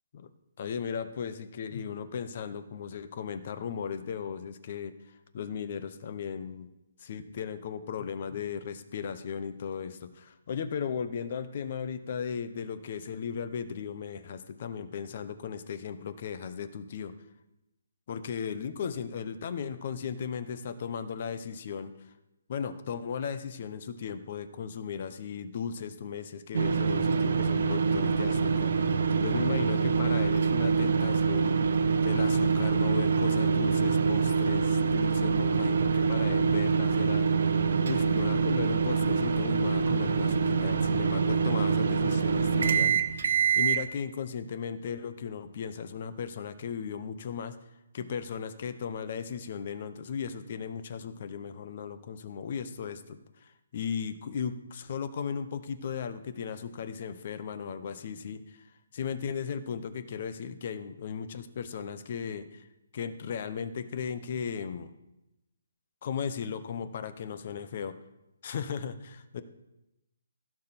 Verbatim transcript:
Oye, mira, pues sí que, y uno pensando, como se comenta rumores de voces, que los mineros también sí tienen como problemas de respiración y todo esto. Oye, pero volviendo al tema ahorita de, de lo que es el libre albedrío, me dejaste también pensando con este ejemplo que dejas de tu tío. Porque él, inconscien- él también conscientemente está tomando la decisión, bueno, tomó la decisión en su tiempo de consumir así dulces, tú me dices que ves a todo ese tiempo son productores de azúcar. Entonces me imagino que para él es una tentación el azúcar, no ver cosas dulces, postres, dulces, me imagino que para él verlas era, pues me voy a comer un postrecito, me voy a comer una azuquita. Sin embargo, él tomaba esas decisiones triviales. Y mira que inconscientemente lo que uno piensa es una persona que vivió mucho más que personas que toman la decisión de no, entonces, uy, eso tiene mucha azúcar, yo mejor no lo consumo, uy, esto, esto. Y, y solo comen un poquito de algo que tiene azúcar y se enferman o algo así, sí. ¿Sí me entiendes el punto que quiero decir? Que hay, hay muchas personas que, que realmente creen que, ¿cómo decirlo? Como para que no suene feo.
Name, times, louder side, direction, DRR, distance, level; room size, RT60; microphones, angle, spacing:
voice 1, 0.6-6.7 7.0-17.1 18.1-22.1 22.5-28.7 29.2-31.6 32.0-37.5 37.9-47.6 47.9-58.7 58.9-62.7 62.9-64.9 66.0-68.0 68.4-69.4, left 7 dB, 30° left, 12 dB, 0.7 m, -36 dB
sound 1, 26.5-43.8, right 5 dB, 45° right, 1.0 m, -25 dB
16.0 x 6.8 x 5.9 m, 0.93 s
hypercardioid pair, 180°, 0 cm